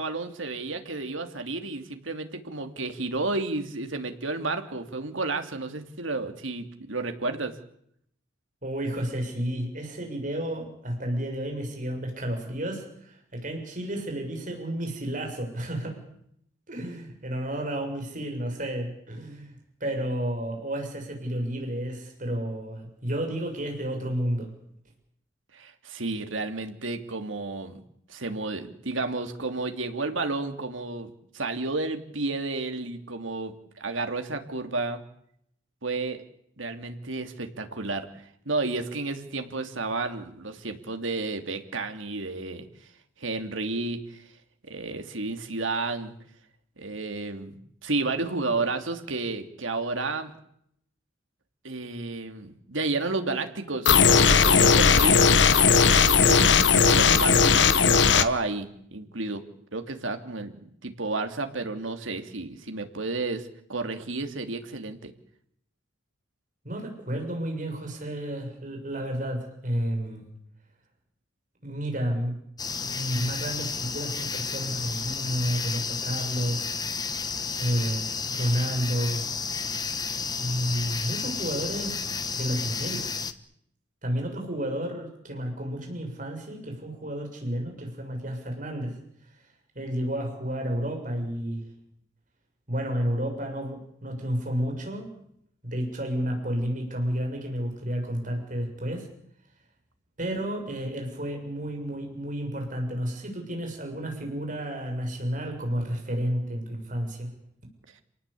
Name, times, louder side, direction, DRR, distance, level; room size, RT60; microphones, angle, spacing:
voice 1, 0.0-7.5 25.5-27.8 28.1-35.0 35.8-36.2 36.6-38.1 38.5-42.7 43.2-44.2 44.6-46.1 46.8-50.3 51.6-53.9 54.2-55.4 56.1-59.4 59.7-60.6 60.8-65.1, right 3 dB, 85° right, 7 dB, 2.9 m, -31 dB
voice 2, 8.6-16.0 16.7-24.5 66.6-70.2 71.6-72.3 72.8-76.7 77.6-79.3 80.4-83.1 84.0-89.0 89.8-91.7 92.7-95.1 95.6-99.1 100.2-107.3, equal, 40° right, 3 dB, 7.0 m, -31 dB
sound 1, 53.9-58.3, left 5 dB, 65° left, 1.2 m, -18 dB
sound 2, 72.6-83.3, left 5 dB, 20° left, 1.2 m, -32 dB
28.5 x 18.5 x 8.5 m, 0.72 s
head